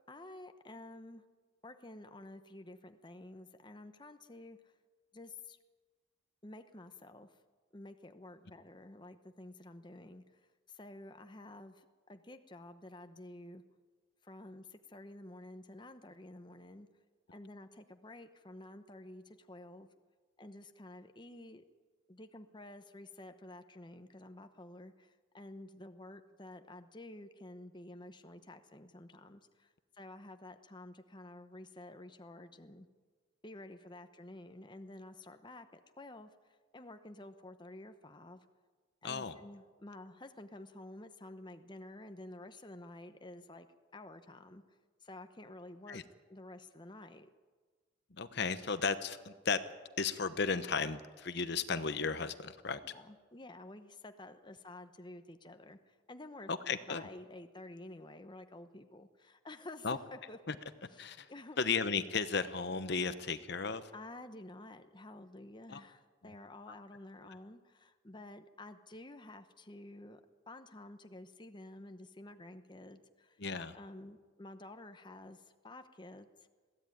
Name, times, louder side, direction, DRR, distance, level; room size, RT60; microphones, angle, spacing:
voice 1, 0.1-1.2 1.6-4.6 5.1-5.6 6.4-7.4 7.7-10.2 10.7-13.6 14.2-16.9 17.3-19.9 20.4-21.6 22.1-32.9 33.4-38.4 39.0-43.7 43.9-44.6 45.0-46.0 46.3-47.3 52.9-56.5 56.9-60.6 60.9-61.6 63.9-70.2 70.5-73.4 73.7-76.3, left 1 dB, 20° left, 8 dB, 0.9 m, -51 dB
voice 2, 39.0-39.3 45.9-46.0 48.2-49.6 50.0-52.8 56.5-57.0 59.8-60.0 60.5-60.6 61.0-61.3 61.6-63.9 65.7-65.8 73.4-73.8, left 5 dB, 55° left, 11 dB, 0.9 m, -34 dB
22.0 x 16.0 x 9.2 m, 1.4 s
head